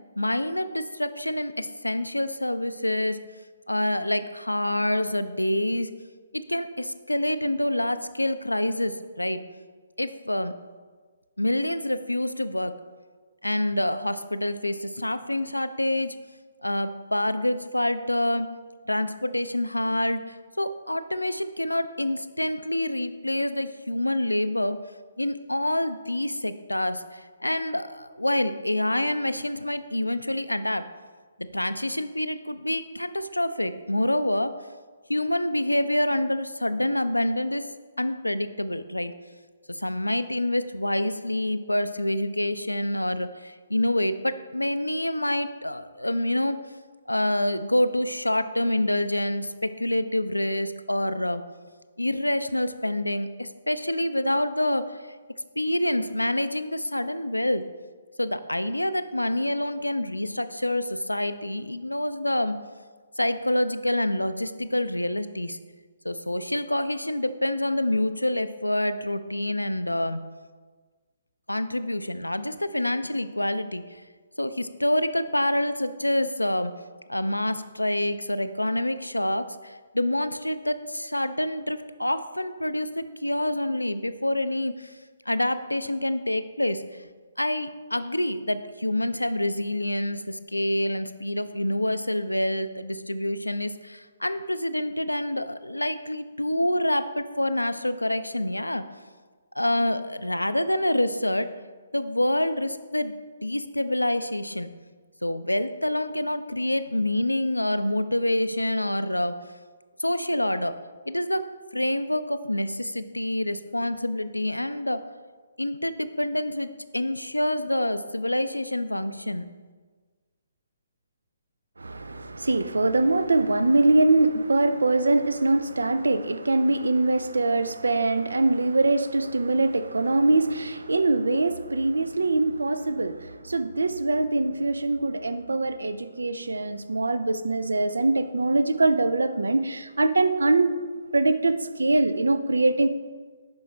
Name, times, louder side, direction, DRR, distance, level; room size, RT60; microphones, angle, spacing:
voice 1, 0.2-3.2 3.7-5.9 6.3-9.4 10.0-10.5 11.4-12.7 13.4-16.1 16.6-18.5 18.9-24.8 25.2-30.9 31.5-34.6 35.1-37.7 38.0-39.1 39.7-46.6 47.1-51.4 52.0-55.0 55.6-57.6 58.2-62.6 63.2-65.6 66.0-70.2 71.5-74.0 74.4-76.7 77.1-85.0 85.3-86.8 87.4-98.9 99.6-101.5 101.9-103.1 103.4-104.7 105.2-109.4 110.0-110.8 111.1-111.4 111.7-115.0 115.6-119.5, left 1 dB, 85° left, 12 dB, 0.4 m, -27 dB
voice 2, 121.8-140.8 141.1-142.9, right 2 dB, 70° right, 12 dB, 0.4 m, -23 dB
10.5 x 4.7 x 3.2 m, 1.4 s
figure-of-eight pair, 135°, 0 cm